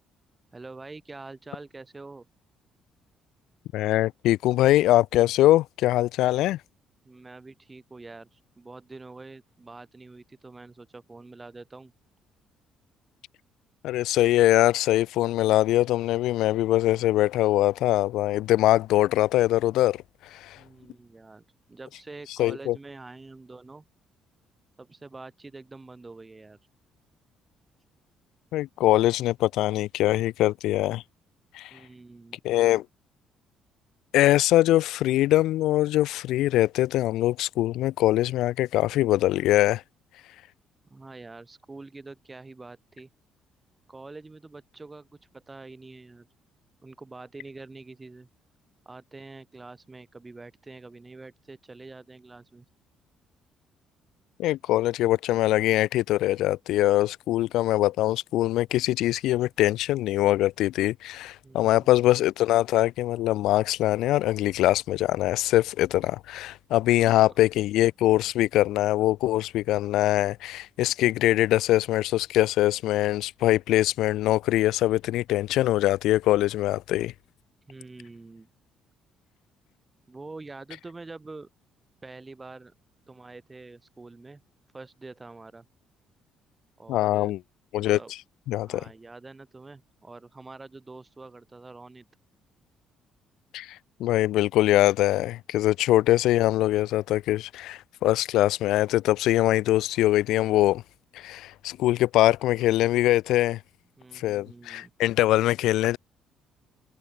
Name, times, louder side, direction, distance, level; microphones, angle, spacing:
voice 1, 0.5-2.3 7.0-11.9 20.5-23.8 24.8-26.6 31.7-32.4 40.9-43.1 43.9-46.3 46.8-48.3 48.9-52.7 61.4-62.1 67.0-67.3 77.7-78.5 80.1-81.5 82.0-82.7 83.1-84.4 84.7-85.7 86.8-87.3 87.9-88.1 88.7-92.1 104.0-104.9, right 3 dB, 15° right, 3.4 m, -45 dB
voice 2, 3.7-6.6 13.8-20.0 20.3-20.6 22.4-22.8 28.5-31.0 31.5-31.7 32.4-32.8 34.1-39.8 54.4-77.1 86.9-87.4 87.7-88.0 88.5-88.8 93.5-100.8 101.1-103.6 104.1-106.0, left 15 dB, 80° left, 0.6 m, -23 dB
cardioid pair, 160°, 0 cm